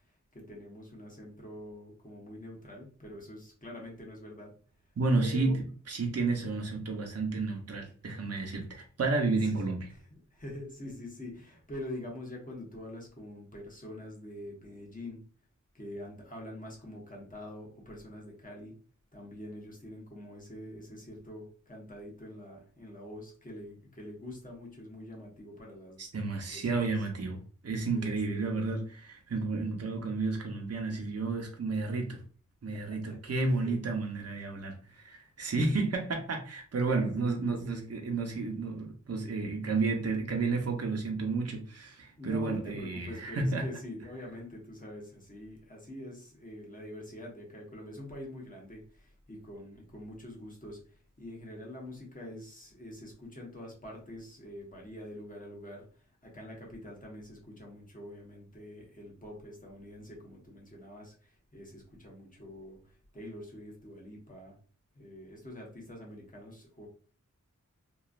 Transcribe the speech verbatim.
que tenemos un acento como muy neutral, pero eso es claramente no es verdad. Bueno, sí, Pero sí tienes un asunto bastante neutral, déjame decirte, para vivir en sí, Colombia. sí, sí, sí, pero digamos ya cuando tú hablas con personas de Medellín que han- hablan más como cantado o personas de Cali, también ellos tienen como ese, ese cierto cantadito en la, en la voz que le, que le gusta mucho, es muy llamativo para las Es demasiado personas llamativo, es de increíble, la ese... verdad. Me he encontrado con amigos colombianos y yo es- me derrito, me derrito. Qué bonita manera de hablar. Sí, pero bueno, Sí, nos, sí, nos, nos, sí. eh, nos- nos- nos, eh, cambié, te- cambié el enfoque, lo siento mucho. Pero No, no bueno, te eh, preocupes, pero es que sí, obviamente tú sabes, así, así es eh, la diversidad de acá de Colombia. Es un país muy grande y con, y con muchos gustos y en general la música es, eh, se escucha en todas partes, eh, varía de lugar a lugar. Acá en la capital también se escucha mucho, obviamente, el pop estadounidense, como tú mencionabas, eh, se escucha mucho Taylor Swift, Dua Lipa, eh, estos artistas americanos o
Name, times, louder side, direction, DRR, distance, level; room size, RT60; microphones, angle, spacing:
voice 1, 0.3-4.5 5.2-5.6 9.3-9.6 10.1-15.2 15.7-18.8 19.1-26.1 26.5-26.9 27.9-28.6 32.7-33.2 33.5-33.8 36.8-37.8 42.2-64.6 64.9-66.9, left 1 dB, 25° left, -2 dB, 1.2 m, -45 dB
voice 2, 5.0-5.5 5.9-9.9 26.0-32.2 32.6-43.6, right 3 dB, 55° right, 2 dB, 0.8 m, -31 dB
3.1 x 2.5 x 2.4 m, 0.41 s
wide cardioid pair, 75°, 30 cm